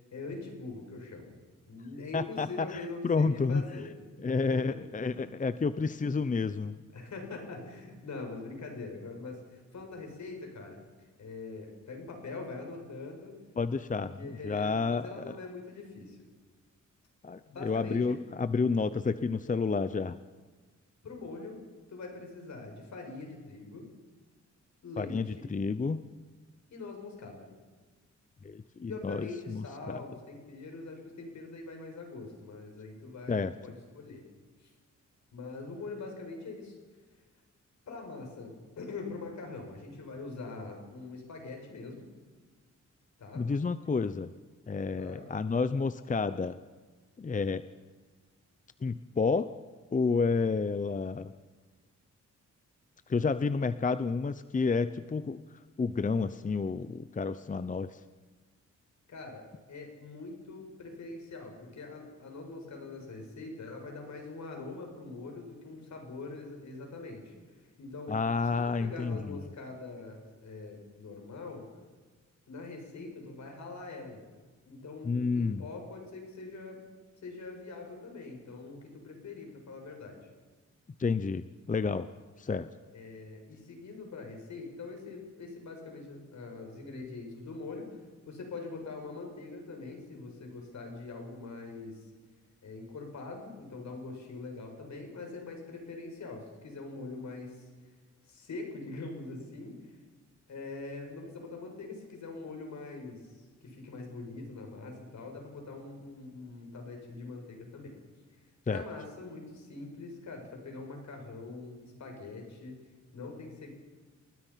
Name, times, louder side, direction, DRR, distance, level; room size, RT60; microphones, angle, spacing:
voice 1, 0.1-1.3 1.7-4.0 4.5-4.8 5.1-5.3 6.9-10.8 11.2-13.3 14.0-16.2 17.5-18.2 21.0-21.6 21.9-23.9 24.8-25.5 26.7-27.5 28.9-34.3 34.6-34.7 35.3-36.8 37.9-42.1 43.2-43.4 45.0-45.3 59.1-68.2 68.7-71.7 72.5-74.2 74.6-76.8 77.2-80.2 82.9-88.0 88.3-92.1 92.6-97.7 98.2-100.0 100.5-107.9 108.7-112.8 113.1-113.7, left 3 dB, 70° left, 2 dB, 7.1 m, -43 dB
voice 2, 2.1-3.6 4.2-6.8 13.6-15.4 17.2-20.2 25.0-26.1 28.4-30.0 33.3-33.5 43.3-44.3 44.7-46.6 47.2-47.6 48.8-49.5 49.9-51.3 53.1-55.4 55.8-58.0 68.1-69.4 75.0-75.6 81.0-82.1 82.4-82.7 108.7-108.8, left 4 dB, 25° left, 13 dB, 0.7 m, -30 dB
29.5 x 20.0 x 5.8 m, 1.4 s
cardioid pair, 105°, 29 cm